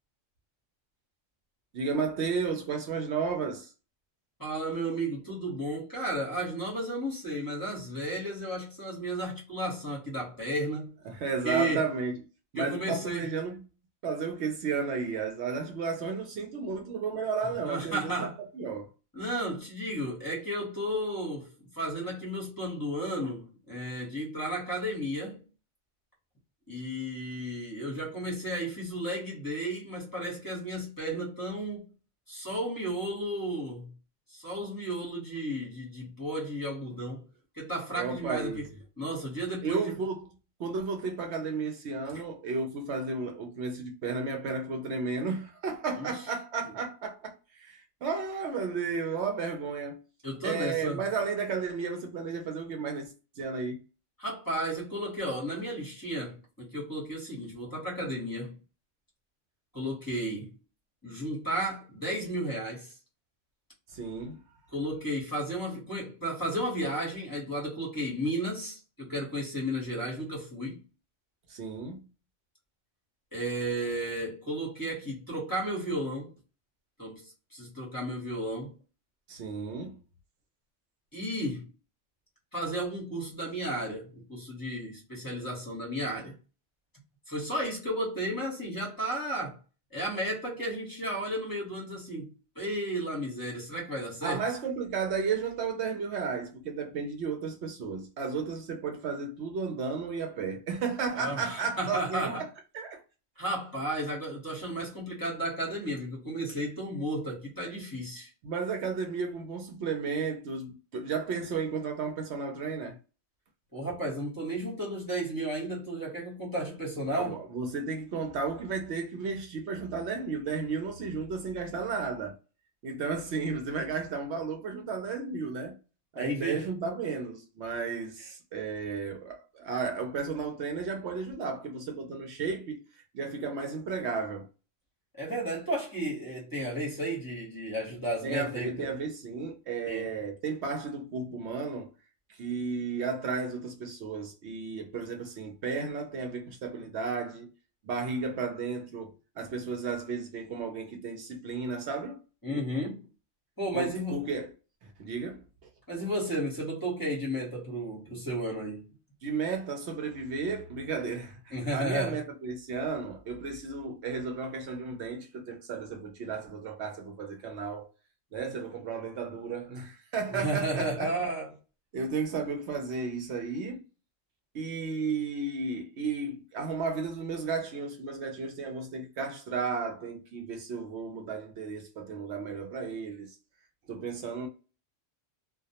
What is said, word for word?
Diga, Matheus, quais são as novas? Fala, meu amigo, tudo bom? Cara, as novas eu não sei, mas as velhas eu acho que são as minhas articulações aqui da perna, que, Exatamente. que eu Mas está comecei. planejando fazer o que esse ano aí? As, as articulações não sinto muito, não vão melhorar, não. A tendência é ficar pior. Não, te digo, é que eu tô fazendo aqui meus planos do ano, é, de entrar na academia e eu já comecei aí, fiz o leg day, mas parece que as minhas pernas estão só o miolo, só os miolos de, de, de pó de algodão, porque tá fraco Opa, demais aqui. isso. Nossa, o dia depois Eu de. vou, quando eu voltei para academia esse ano, eu fui fazer o, o começo de perna, minha perna ficou tremendo. Ixi, Ah, meu Deus, ó a vergonha. eu tô É, nessa. mas além da academia, você planeja fazer o que mais nesse ano aí? Rapaz, eu coloquei, ó, na minha listinha, aqui eu coloquei o seguinte: voltar pra academia, coloquei juntar dez mil reais, Sim. coloquei fazer uma, para fazer uma viagem, aí do lado eu coloquei Minas, que eu quero conhecer Minas Gerais, nunca fui. Sim. É, coloquei aqui trocar meu violão, então eu preciso preciso trocar meu violão Sim. e fazer algum curso da minha área, um curso de especialização da minha área. Foi só isso que eu botei, mas assim, já tá. É a meta que a gente já olha no meio do ano e diz assim, pela miséria, será que vai dar A certo? mais complicada aí é juntar os dez mil reais, porque depende de outras pessoas. As outras você pode fazer tudo andando e a pé. Sozinho. Ah, rapaz, agora eu tô achando mais complicado da academia, porque eu comecei tão morto aqui, tá difícil. Mas academia com bons suplementos. Já pensou em contratar um personal trainer? Pô, rapaz, eu não tô nem juntando os dez mil ainda, tu já quer que eu contrate o personal? Não, você tem que contar o que vai ter que investir para juntar dez mil. Dez mil não se junta sem gastar nada. Então, assim, você vai gastar um valor para juntar dez mil, né? A Tem ideia é que. juntar menos, mas é, a- o personal trainer já pode ajudar, porque você botando shape já fica mais empregável. É verdade. Tu acha que eh, tem a ver isso aí de, de ajudar as Tem a metas ver, tem a aí? ver sim. É, É, tem parte do corpo humano que atrai as outras pessoas. E, por exemplo, assim, perna tem a ver com estabilidade, barriga para dentro. As pessoas às vezes veem como alguém que tem disciplina, sabe? uhum. Pô, mas e, Por- vo- Porque, diga, mas e você, amigo? Você botou o que aí de meta pro, pro seu ano aí? de meta sobreviver, brincadeira. A minha meta para esse ano, eu preciso é resolver uma questão de um dente que eu tenho que saber se eu vou tirar, se eu vou trocar, se eu vou fazer canal, né? Se eu vou comprar uma dentadura. Eu tenho que saber o que fazer isso aí e, e arrumar a vida dos meus gatinhos. Os meus gatinhos têm alguns que tem que castrar, tem que ver se eu vou mudar de endereço para ter um lugar melhor para eles. Estou pensando.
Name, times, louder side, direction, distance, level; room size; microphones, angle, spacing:
voice 1, 1.7-3.7 11.1-12.2 12.5-13.7 14.0-18.3 18.5-18.9 38.0-38.7 39.6-40.3 40.6-50.0 50.4-53.8 63.9-64.4 71.5-72.0 79.3-80.0 94.2-102.5 102.7-103.0 108.4-113.0 117.1-122.3 122.8-125.8 126.1-132.8 133.1-134.5 138.2-141.9 142.3-147.5 147.8-152.2 153.7-154.5 155.0-155.5 159.2-167.9 168.3-171.1 171.9-173.8 174.5-183.3 183.9-184.5, right 5 dB, 70° right, 0.8 m, -33 dB
voice 2, 4.4-11.0 11.4-11.8 12.6-13.3 17.6-18.4 19.1-25.4 26.7-31.9 32.3-33.9 34.3-37.3 37.5-38.6 39.0-39.9 42.1-42.2 46.0-46.1 50.2-51.0 54.2-58.6 59.7-60.6 61.0-63.0 64.7-70.8 73.3-76.3 77.0-78.7 81.1-81.7 82.5-86.3 87.3-89.6 89.9-94.4 101.1-102.4 103.4-108.3 113.7-117.4 126.2-126.7 135.2-138.9 139.9-140.2 152.4-153.1 153.6-154.2 155.9-158.9 161.5-162.2 170.3-171.6, right 1 dB, 20° left, 0.9 m, -33 dB
2.2 x 2.2 x 2.7 m
omnidirectional pair, 1.2 m